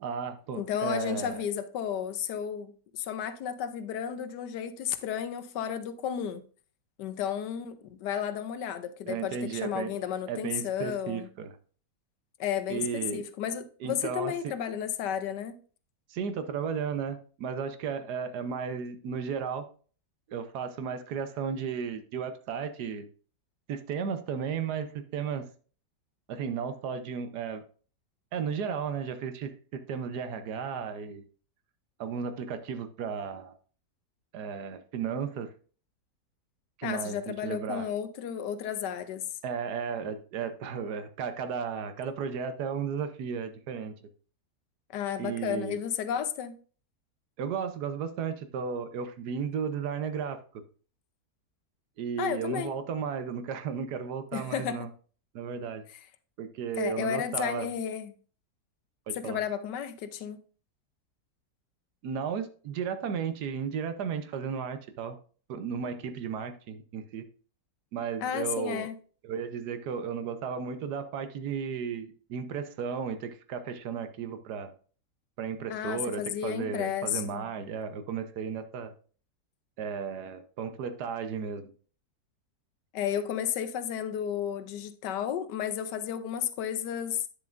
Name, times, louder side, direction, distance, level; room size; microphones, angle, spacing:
voice 1, 0.0-1.4 9.1-9.9 10.3-11.6 12.7-13.2 13.8-14.3 16.1-19.7 20.3-23.1 23.7-25.4 26.3-27.6 28.3-31.2 32.0-33.5 34.3-35.5 36.8-37.9 39.4-43.9 45.2-45.8 47.4-50.6 52.0-54.9 55.3-55.8 56.4-57.7 59.1-59.4 62.0-65.2 65.5-67.3 67.9-68.9 69.2-74.7 75.4-78.9 79.8-81.7, right 6 dB, 75° right, 1.3 m, -34 dB
voice 2, 0.5-6.4 7.0-11.3 12.4-15.6 36.8-39.2 44.9-46.6 52.2-52.7 54.3-54.9 56.8-58.1 59.2-60.4 68.2-68.9 75.7-77.5 82.9-87.3, left 9 dB, 85° left, 1.4 m, -33 dB
9.7 x 7.0 x 2.5 m
omnidirectional pair, 1.8 m